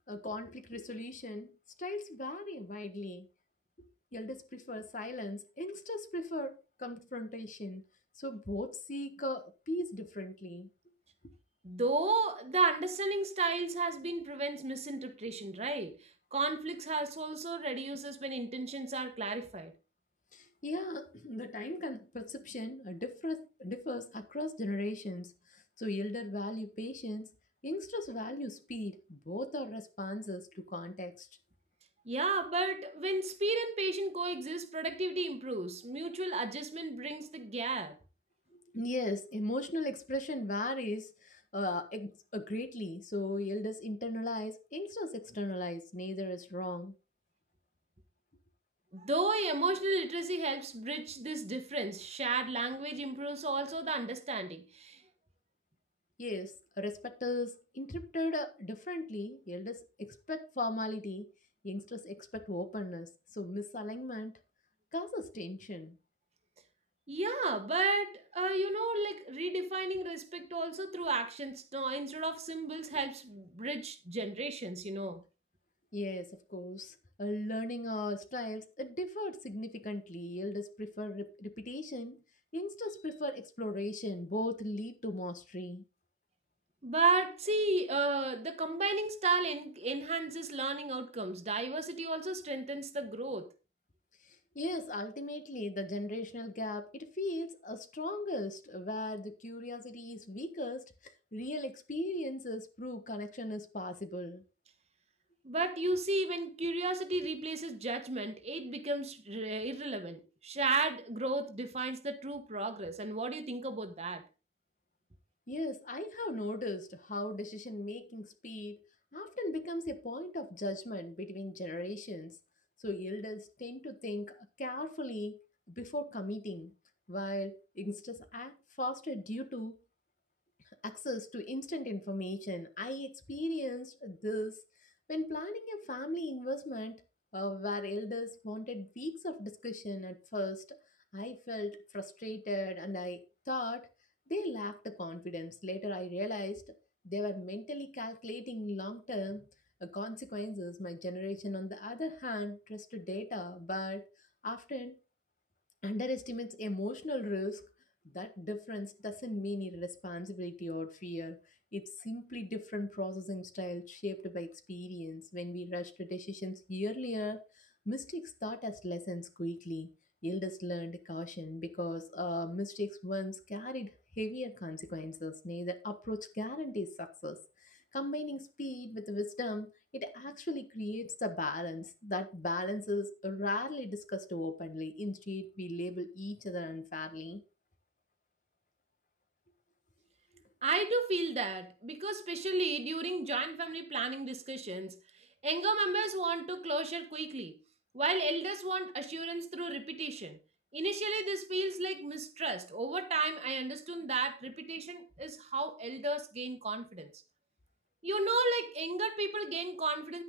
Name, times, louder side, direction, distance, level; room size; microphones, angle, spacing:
voice 1, 0.1-1.5 1.8-3.3 4.1-7.8 8.2-10.7 20.3-27.3 27.6-31.3 38.5-46.9 56.2-61.3 61.6-64.3 64.9-66.0 75.9-82.2 82.5-85.8 94.3-104.4 115.5-118.8 119.1-122.3 122.8-125.4 125.7-126.7 127.1-129.8 130.8-134.6 135.1-137.0 137.3-140.8 141.1-143.9 144.3-146.7 147.0-149.4 149.8-154.1 154.4-154.9 155.8-157.6 158.0-161.4 161.7-169.9 170.2-187.4, left 1 dB, 45° left, 1.4 m, -38 dB
voice 2, 11.6-19.7 32.0-38.0 48.9-55.0 67.1-75.2 86.8-93.5 105.4-114.2 190.6-195.0 195.4-197.6 197.9-200.4 200.7-207.1 208.0-210.2, right 3 dB, 35° right, 1.3 m, -33 dB
11.0 x 9.7 x 3.8 m
head